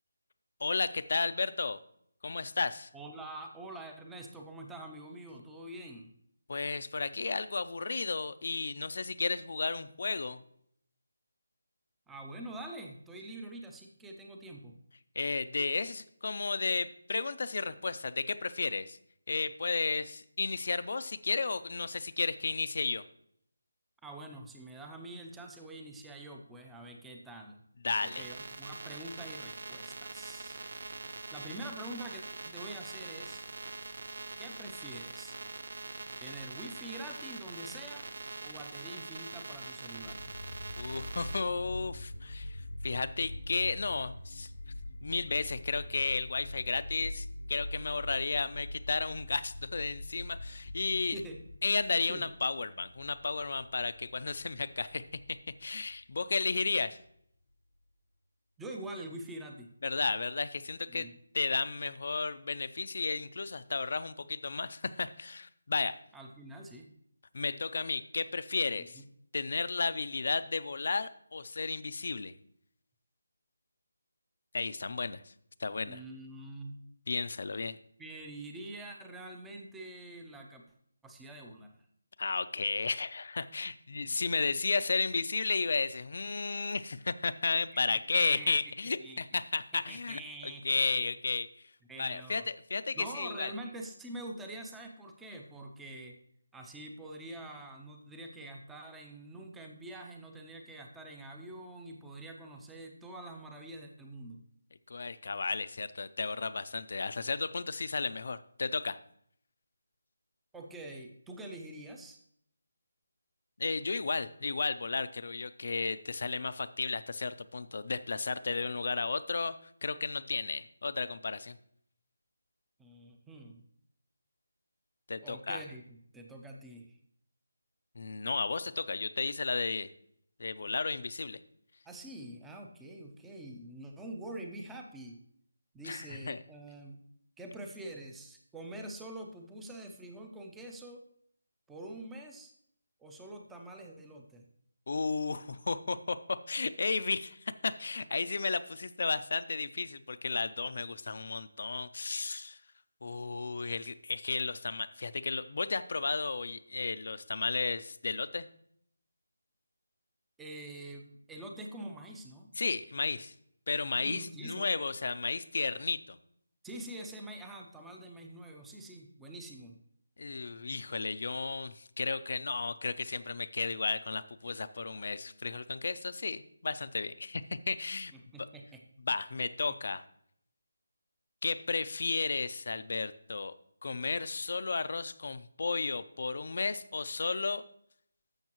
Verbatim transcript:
Hola, ¿qué tal, Alberto? ¿Cómo estás? Hola, hola Ernesto, ¿cómo estás, amigo mío? ¿Todo bien? Pues por aquí algo aburrido y no sé si quieres jugar un juego Ah, bueno, dale, estoy libre ahorita, así que tengo tiempo. eh, de es como de preguntas y respuestas. ¿De qué prefieres? Eh, puedes iniciar vos si quieres o no sé si quieres que inicie yo. Ah, bueno, si me das a mí el chance, voy a iniciar yo, pues, a ver qué tal. Ok, Dale. unas preguntas y respuestas. La primera pregunta que te voy a hacer es, ¿qué prefieres? ¿Tener wifi gratis donde sea o batería infinita para tu celular? Uf, fíjate que no, s- mil veces creo que el wifi gratis, creo que me ahorraría, me quitara un gasto de encima y ella daría una power bank, una power bank para que cuando se me acabe. ¿Vos qué elegirías? Yo igual, el wifi gratis. ¿Verdad? ¿Verdad? Es que siento que Sí. te dan mejor beneficio e incluso hasta ahorras un poquito más. Vaya, Al final, sí. me toca a mí. ¿Qué Ujú. prefieres? ¿Tener la habilidad de volar o ser invisible? Ahí están buenas, está buena. Mm, Piénsalo bien. Preferiría realmente la capacidad de volar. Ah, ok. Si me decía ser invisible, iba a decir, "Mm, ¿para qué? Ok, ok. Vaya, Bueno, fíjate, fíjate que sí, no, igual. realmente sí me gustaría, ¿sabes por qué? Porque así podría, no tendría que gastar en nunca en viajes, no tendría que gastar en avión y podría conocer todas las maravillas del mundo. Ay, cabal, es cierto, te ahorras bastante. Hasta cierto punto sí sale mejor. Te toca. Ok, ¿tú qué elegirías? Eh, yo igual, igual volar, creo yo que te sale más factible hasta cierto punto. Desplazarte de un lugar a otro, creo que no tiene otra comparación. Ujú. Te Ok, toca. te toca a ti. No, a vos te toca. Yo te hice la de, de volar o invisible. Ah, sí, ah, ok, ok. No, don't worry, be happy. Dice, um, ¿qué prefieres? ¿Comer solo pupusa de frijol con queso por un mes o solo tamales de elote? Uh, ey, vi- ahí sí me la pusiste bastante difícil porque las dos me gustan un montón. Uy, el- es que los tamales, fíjate que lo- vos ya has probado eh, los tamales de lote. Eh, elote es como maíz, ¿no? Sí, maíz, pero Ujú, maíz sí, nuevo, o son. sea, maíz tiernito. Sí, sí, ese maíz, ajá, tamal de maíz nuevo, sí, sí, buenísimo. Eh, híjole, yo creo que no, creo que siempre me quedo igual con las pupusas por un mes. Frijol con queso, sí, bastante bien. Va, va, me toca. ¿Qué prefieres, Alberto? ¿Comer solo arroz con pollo por un mes o solo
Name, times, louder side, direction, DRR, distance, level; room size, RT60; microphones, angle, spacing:
voice 1, 0.6-1.8 2.2-2.9 6.5-10.4 15.2-19.0 19.3-23.0 27.8-28.2 40.8-44.5 45.0-51.2 51.6-55.0 55.3-57.0 59.8-61.1 61.3-66.0 67.3-69.0 69.3-72.3 74.5-75.3 75.6-76.0 77.1-77.8 82.2-91.5 92.0-93.5 104.9-109.0 113.6-119.6 119.8-121.6 125.1-125.6 128.0-129.9 130.4-131.4 135.8-136.4 144.9-152.6 153.0-158.5 162.6-163.3 163.7-166.2 170.2-178.1 179.1-180.0 181.4-183.5 183.8-187.6, left 4 dB, 50° left, 14 dB, 0.4 m, -33 dB
voice 2, 2.9-6.1 12.1-14.7 24.0-27.6 28.0-30.6 31.3-33.4 34.4-35.4 36.2-38.1 38.4-40.3 51.1-51.4 52.1-52.3 58.6-59.7 60.9-61.2 66.1-66.9 68.9-69.0 75.9-76.8 78.0-80.6 81.0-81.8 84.0-84.1 87.7-87.8 88.1-88.5 89.0-89.2 89.7-91.1 91.9-92.5 92.9-96.2 96.5-104.4 110.5-112.2 122.8-123.6 125.2-127.0 131.8-135.2 135.7-137.0 137.4-141.0 141.7-142.5 143.0-144.5 160.4-162.5 164.0-164.7 166.6-169.7 178.1-178.8, right 1 dB, 5° right, 2 dB, 0.5 m, -45 dB
sound 1, 27.9-41.4, right 3 dB, 55° right, 0.9 m, -43 dB
sound 2, 39.9-57.0, left 1 dB, 75° left, 0.8 m, -44 dB
12.0 x 7.2 x 3.0 m, 0.68 s
figure-of-eight pair, 175°, 0 cm